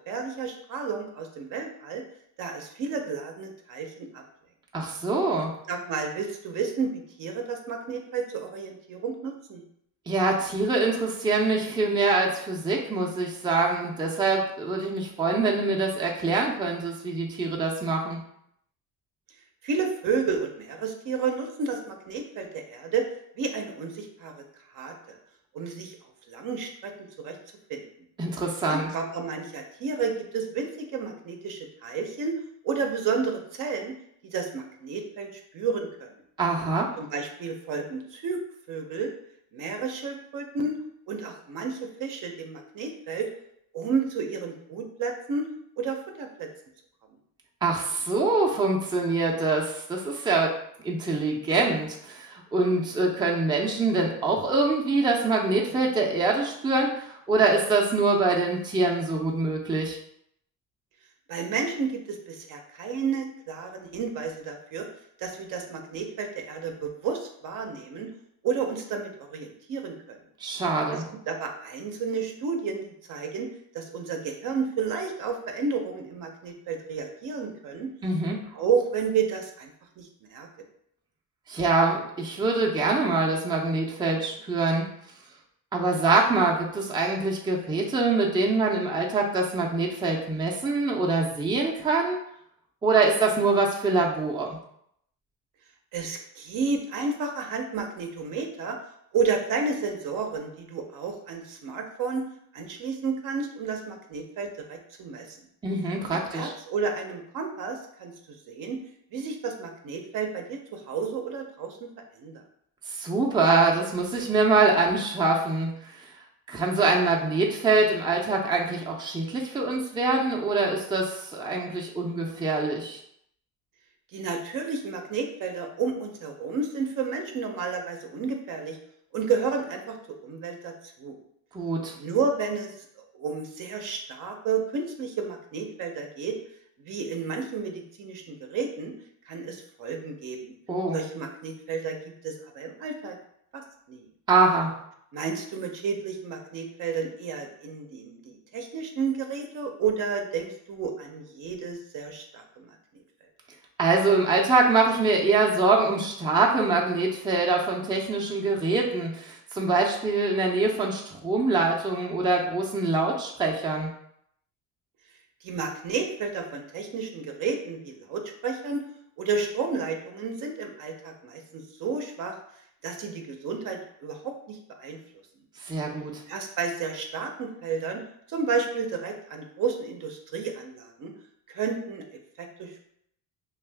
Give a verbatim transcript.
Gefährlicher Strahlung aus dem Weltall, da es viele geladene Teilchen ablenkt. Ach so. Sag mal, willst du wissen, wie Tiere das Magnetfeld zur Orientierung nutzen? Ja, Tiere interessieren mich viel mehr als Physik, muss ich sagen. Deshalb würde ich mich freuen, wenn du mir das erklären könntest, wie die Tiere das machen. Viele Vögel und Meerestiere nutzen das Magnetfeld der Erde wie eine unsichtbare Karte, um sich auf langen Strecken zurechtzufinden. Im Interessant. Körper mancher Tiere gibt es winzige magnetische Teilchen oder besondere Zellen, die das Magnetfeld spüren können. Zum Aha. Beispiel folgen Zugvögel, Meeresschildkröten und auch manche Fische dem Magnetfeld, um zu ihren Brutplätzen oder Futterplätzen zu kommen. Ach so, funktioniert das. Das ist ja intelligent. Und, äh, können Menschen denn auch irgendwie das Magnetfeld der Erde spüren oder ist das nur bei den Tieren so gut möglich? Bei Menschen gibt es bisher keine klaren Hinweise dafür, dass wir das Magnetfeld der Erde bewusst wahrnehmen oder uns damit orientieren können. Schade. Es gibt aber einzelne Studien, die zeigen, dass unser Gehirn vielleicht auf Veränderungen im Magnetfeld reagieren können, Mhm. auch wenn wir das einfach nicht merken. Ja, ich würde gerne mal das Magnetfeld spüren. Aber sag mal, gibt es eigentlich Geräte, mit denen man im Alltag das Magnetfeld messen oder sehen kann? Oder ist das nur was für Labor? Es gibt einfache Handmagnetometer oder kleine Sensoren, die du auch ans Smartphone anschließen kannst, um das Magnetfeld direkt zu messen. Mhm, Mit praktisch. Apps oder einem Kompass kannst du sehen, wie sich das Magnetfeld bei dir zu Hause oder draußen verändert. Super, das muss ich mir mal anschaffen. Kann so ein Magnetfeld im Alltag eigentlich auch schädlich für uns werden oder ist das eigentlich ungefährlich? Die natürlichen Magnetfelder um uns herum sind für Menschen normalerweise ungefährlich und gehören einfach zur Umwelt dazu. Gut. Nur wenn es um sehr starke künstliche Magnetfelder geht, wie in manchen medizinischen Geräten, kann es Folgen geben. Solche Oh, Magnetfelder gibt es aber im Alltag fast nie. aha. Meinst du mit schädlichen Magnetfeldern eher in den, die technischen Geräte oder denkst du an jedes sehr starke Magnetfeld? Also im Alltag mache ich mir eher Sorgen um starke Magnetfelder von technischen Geräten, zum Beispiel in der Nähe von Stromleitungen oder großen Lautsprechern. Die Magnetfelder von technischen Geräten wie Lautsprechern oder Stromleitungen sind im Alltag meistens so schwach, dass sie die Gesundheit überhaupt nicht beeinflussen. Sehr gut. Erst bei sehr starken Feldern, zum Beispiel direkt an großen Industrieanlagen, könnten Effekte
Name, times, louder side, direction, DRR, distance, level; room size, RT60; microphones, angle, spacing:
voice 1, 0.1-2.0 2.4-4.2 5.7-9.6 19.6-23.1 23.4-24.4 24.7-25.2 25.5-26.0 26.3-27.4 27.7-27.8 28.7-32.4 32.6-33.9 34.2-36.1 37.0-38.4 38.7-39.1 39.5-40.7 41.1-43.3 43.7-45.5 45.8-46.5 61.3-64.9 65.2-68.1 68.4-70.2 70.9-73.5 73.7-77.9 78.5-79.7 80.0-80.5 95.9-98.8 99.1-102.2 102.5-105.4 106.3-108.8 109.1-111.9 112.2-112.4 124.1-128.8 129.1-130.7 131.0-131.2 132.0-132.7 133.1-136.4 136.8-138.9 139.3-140.5 140.9-142.0 142.2-143.2 143.5-144.1 145.1-152.7 165.4-168.8 169.2-172.4 172.8-175.0 176.3-178.0 178.3-181.1 181.5-182.1 182.4-182.9, right 5 dB, 55° right, 3 dB, 0.6 m, -31 dB
voice 2, 4.7-5.5 10.1-18.2 28.2-28.9 36.4-36.9 47.6-50.5 50.8-60.0 70.4-71.1 78.0-78.4 81.5-84.9 85.7-92.2 92.8-94.6 105.6-106.5 112.9-116.0 116.5-123.0 131.5-131.9 140.7-141.0 144.3-144.7 153.8-163.9 175.6-176.2, right 3 dB, 10° right, -1 dB, 0.5 m, -24 dB
2.6 x 2.3 x 3.3 m, 0.71 s
cardioid pair, 95°, 38 cm